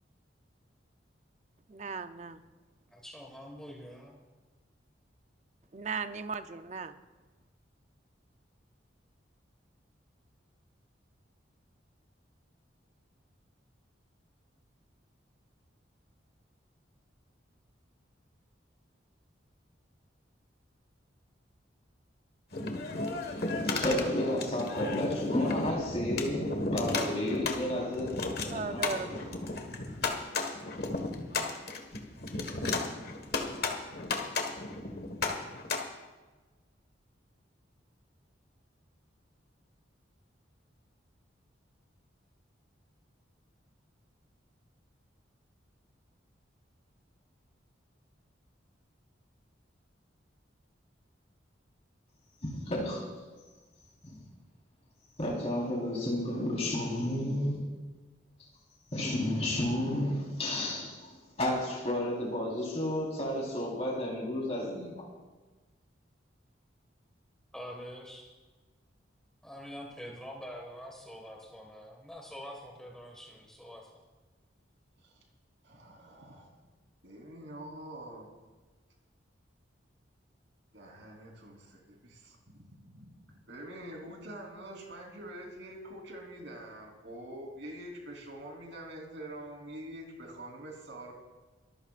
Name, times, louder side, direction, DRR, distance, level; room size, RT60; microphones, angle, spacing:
voice 1, 1.7-2.4 5.7-7.0 28.5-29.3, right 5 dB, 35° right, 10 dB, 0.5 m, -37 dB
voice 2, 2.9-4.2 67.5-68.3 69.4-73.9, equal, 5° left, -1 dB, 1.7 m, -45 dB
sound 1, 22.5-35.8, left 3 dB, 55° left, 1.5 m, -34 dB
voice 3, 23.7-28.2 28.4-29.6 52.4-53.0 54.0-54.2 55.2-57.6 58.9-65.0, left 1 dB, 35° left, -2 dB, 4.0 m, -32 dB
voice 4, 75.6-76.5 77.0-78.3 80.7-91.1, right 1 dB, 70° right, 0 dB, 3.7 m, -46 dB
24.0 x 14.0 x 2.5 m, 1.3 s
head